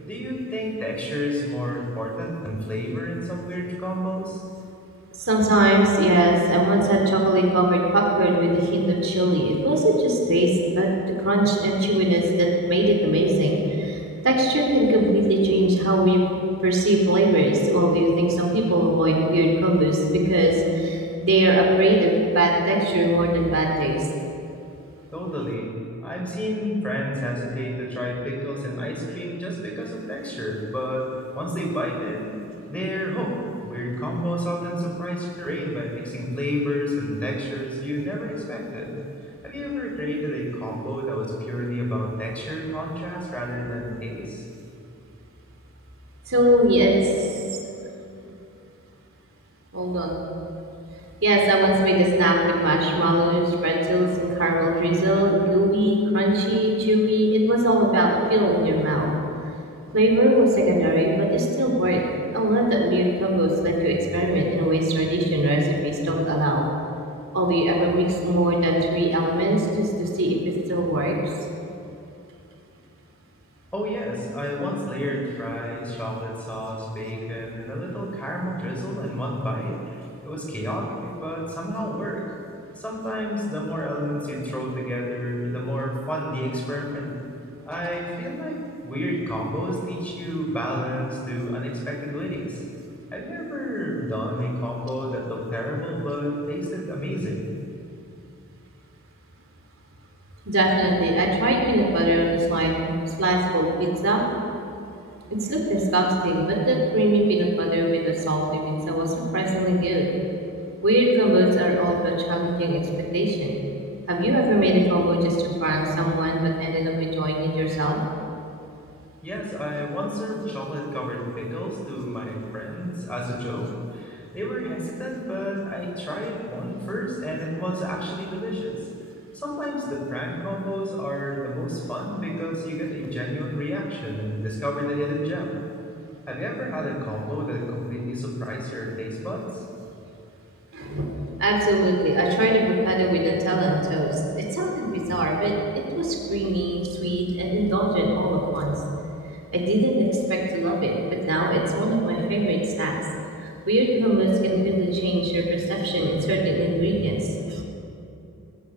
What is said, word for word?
Do you think texture is more important than flavor in some weird combos? Sometimes, yes, I once had chocolate covered popcorn with a hint of chili. It wasn't just taste, but the crunch and chewiness that made it amazing. Texture can completely change how we perceive flavors. Or do you think some people avoid weird combos because they are afraid of bad texture more than bad taste? Totally. I've seen friends hesitate to try pickles in ice cream just because of texture, but once they bite it, they're hooked. Weird combos often surprise your brain by mixing flavors and textures you never expected. Have you ever created a combo that was purely about texture contrast rather than taste? So, yes, hold on. Yes, I once made a snack with marshmallows, pretzels, and caramel drizzle. Gooey, crunchy, chewy. It was all about filling your mouth. Flavor was secondary, but it still worked. I love that weird combos let you experiment in ways tradition recipes don't allow. Or do you ever mix more than three elements just to see if it still works? Oh yes, I once layered fries, chocolate sauce, bacon, and a little caramel drizzle in one bite. It was chaotic, but somehow worked. Sometimes the more elements you throw together, the more fun the experiment. I feel like weird combos teach you balance to unexpected ways. Have you ever done a combo that looked terrible but tasted amazing? Definitely. I tried peanut butter on a slice, slice of pizza. It looked disgusting, but the creamy peanut butter with the salty pizza was surprisingly good. Weird combos are all about challenging expectation. Have you ever made a combo just to prank someone but ended up enjoying it yourself? Yes, I once served chocolate covered pickles to my friends as a joke. They were hesitant, but I tried one first and it was actually delicious. Sometimes the prank combos are the most fun because you get a genuine reaction and discover the hidden gem. Have you ever had a combo that completely surprised your taste buds? Absolutely. I tried avocado with Nutella and toast. It sounded bizarre, but it was creamy, sweet, and indulgent all at once. I didn't expect to love it, but now it's one of my favorite snacks. Weird combos can really change your perception in certain ingredients.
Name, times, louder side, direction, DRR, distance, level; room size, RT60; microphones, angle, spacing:
voice 1, 0.0-4.4 25.1-25.7 26.0-32.3 32.7-33.4 33.6-39.0 39.4-44.4 73.7-82.2 82.8-87.2 87.7-92.6 93.1-97.5 119.2-128.9 129.3-135.6 136.3-139.6, equal, 5° left, -1 dB, 5.4 m, -30 dB
voice 2, 5.2-10.5 10.7-10.9 11.2-16.2 16.6-24.0 46.3-47.0 49.7-50.2 51.2-59.1 59.9-62.0 62.3-66.7 67.3-70.4 70.7-71.2 100.5-104.2 105.3-110.1 110.8-112.8 113.1-113.5 114.1-118.0 140.7-141.1 141.4-148.8 149.5-153.0 153.4-157.6, right 1 dB, 65° right, 1 dB, 4.1 m, -21 dB
23.5 x 22.0 x 7.0 m, 2.7 s
head